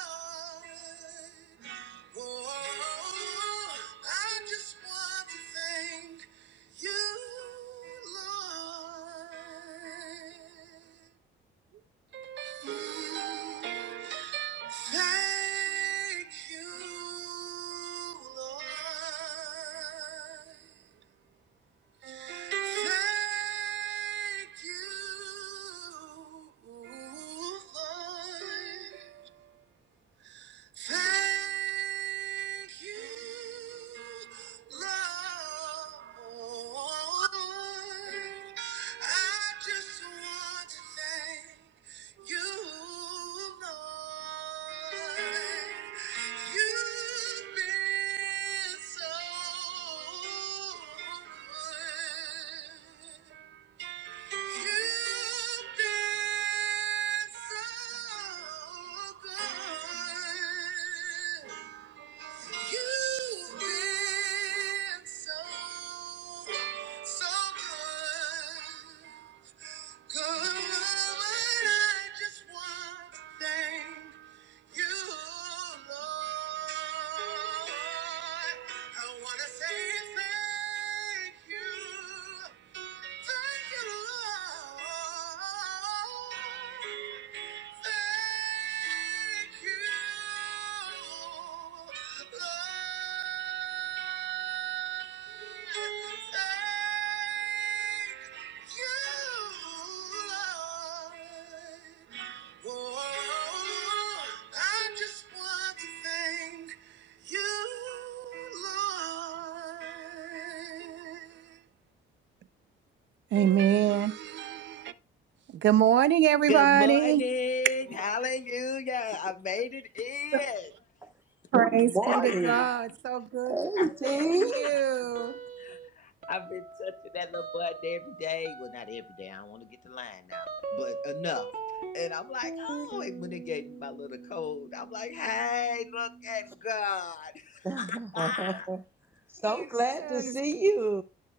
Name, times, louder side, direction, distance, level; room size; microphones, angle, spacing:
voice 1, 0.0-11.1 12.1-20.7 22.0-29.6 30.2-111.6 113.3-114.9 115.5-117.2 117.9-118.0 120.3-120.4 121.5-123.6 124.0-125.4 140.0-140.3, right 12 dB, 65° right, 0.6 m, -33 dB
voice 2, 116.5-120.7 122.0-122.7 123.8-124.8 125.6-125.8 126.3-131.5 131.9-138.7, left 5 dB, 40° left, 0.9 m, -34 dB
voice 3, 121.9-122.5 123.5-124.7 137.6-138.8 139.3-141.0, right 2 dB, 10° right, 0.4 m, -29 dB
sound 1, 125.1-125.9 126.2-136.6, right 5 dB, 45° right, 1.6 m, -42 dB
14.0 x 6.4 x 2.3 m
cardioid pair, 90°, 20 cm